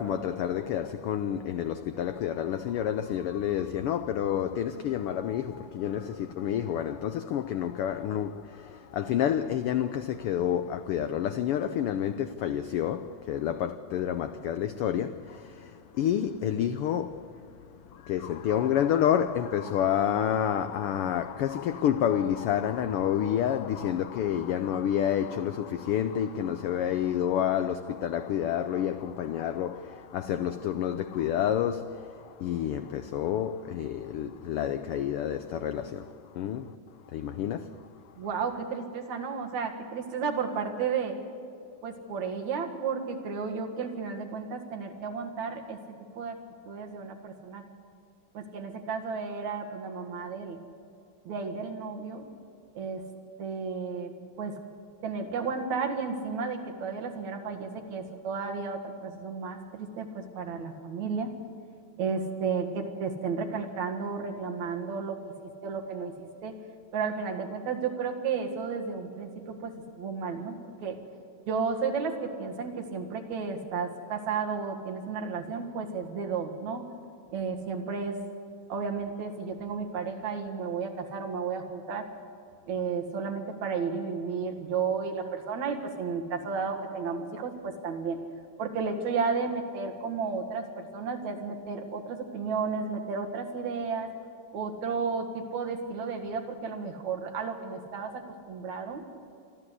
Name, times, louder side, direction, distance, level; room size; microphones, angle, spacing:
voice 1, 0.0-38.1, left 10 dB, 90° left, 1.2 m, -29 dB
voice 2, 38.2-41.2 41.8-45.8 46.1-46.4 46.6-47.6 48.3-50.6 51.2-52.2 52.7-53.0 53.4-54.1 54.4-54.6 55.0-61.3 62.0-66.5 66.9-70.5 70.8-71.0 71.5-76.8 77.3-78.2 78.7-82.1 82.7-88.2 88.6-94.1 94.5-99.0, right 5 dB, 75° right, 3.1 m, -33 dB
25.0 x 13.5 x 8.2 m
omnidirectional pair, 3.3 m